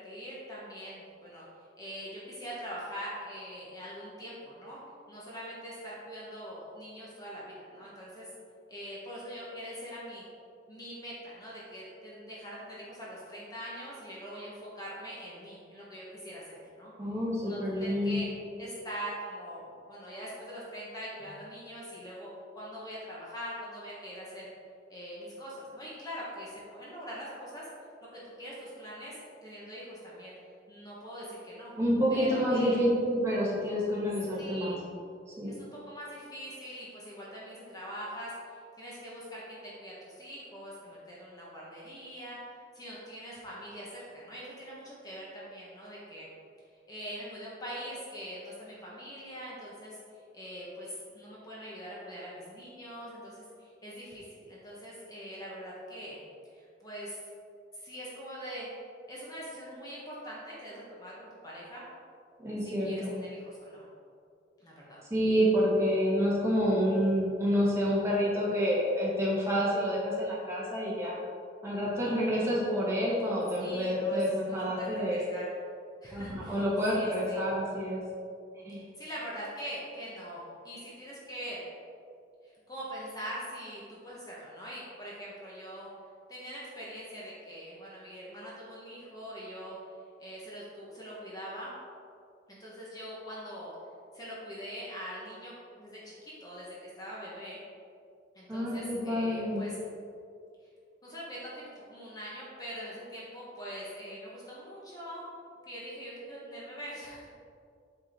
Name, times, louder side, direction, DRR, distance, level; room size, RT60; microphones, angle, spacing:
voice 1, 0.0-1.5 1.8-4.8 5.1-8.3 8.7-10.2 10.7-16.9 17.4-18.3 18.6-22.3 22.5-24.5 24.9-27.7 28.1-30.3 30.7-31.7 32.1-32.8 34.4-34.8 35.5-46.3 46.9-56.2 56.5-57.2 57.7-58.7 59.1-61.8 62.6-63.8 64.6-65.0 73.6-75.5 76.0-76.6 76.9-77.5 78.7-81.6 82.4-85.9 86.3-89.8 90.2-91.7 92.5-93.7 94.1-97.6 98.3-99.8 101.0-105.2 105.7-107.3, equal, 20° left, -6 dB, 1.3 m, -43 dB
voice 2, 17.0-18.2 31.8-34.7 35.4-35.5 62.4-63.1 65.1-71.1 71.6-75.2 76.1-78.0 78.7-78.8 98.5-99.6, equal, 15° right, -7 dB, 1.9 m, -28 dB
8.4 x 4.8 x 4.5 m, 2.4 s
head